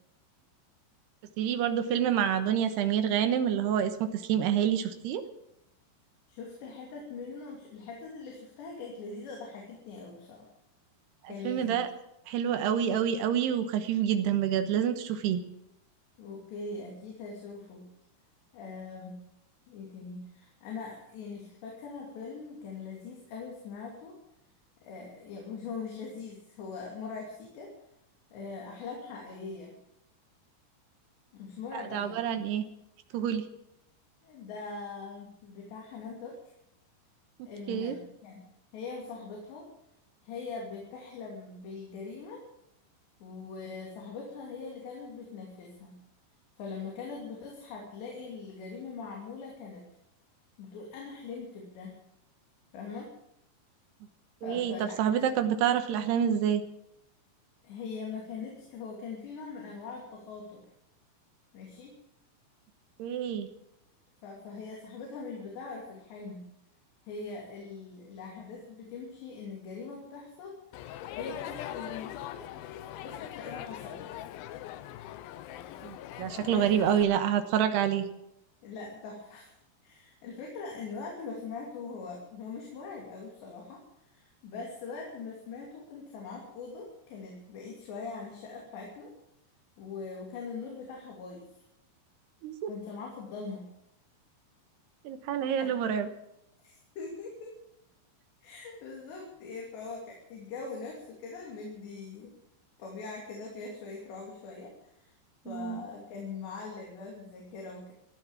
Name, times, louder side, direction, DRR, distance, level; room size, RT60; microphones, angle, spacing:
voice 1, 1.4-5.2 11.2-11.9 12.3-15.4 31.7-32.6 33.1-33.5 37.7-38.0 54.4-56.6 63.0-63.5 75.8-78.1 92.4-92.7 95.0-96.1 105.5-105.8, right 9 dB, 70° right, 9 dB, 3.0 m, -28 dB
voice 2, 6.3-10.5 11.3-11.8 16.2-17.9 18.5-19.2 19.7-24.1 24.8-27.7 28.3-29.7 31.3-32.2 34.2-36.4 37.4-38.4 38.7-39.7 40.2-42.4 43.2-46.0 46.6-49.9 50.6-52.0 52.7-53.1 54.4-55.2 57.6-60.6 61.5-61.9 64.2-66.5 67.0-72.4 73.0-74.0 76.3-76.7 78.6-79.5 79.8-83.8 84.1-89.1 89.8-91.5 92.7-93.7 95.3-95.7 96.6-97.5 98.4-102.3 102.8-105.1 105.4-107.9, left 4 dB, 70° left, -1 dB, 5.1 m, -42 dB
Crowd, 70.7-77.0, left 12 dB, 85° left, 2.1 m, -41 dB
16.5 x 11.5 x 7.3 m, 0.82 s
omnidirectional pair, 5.3 m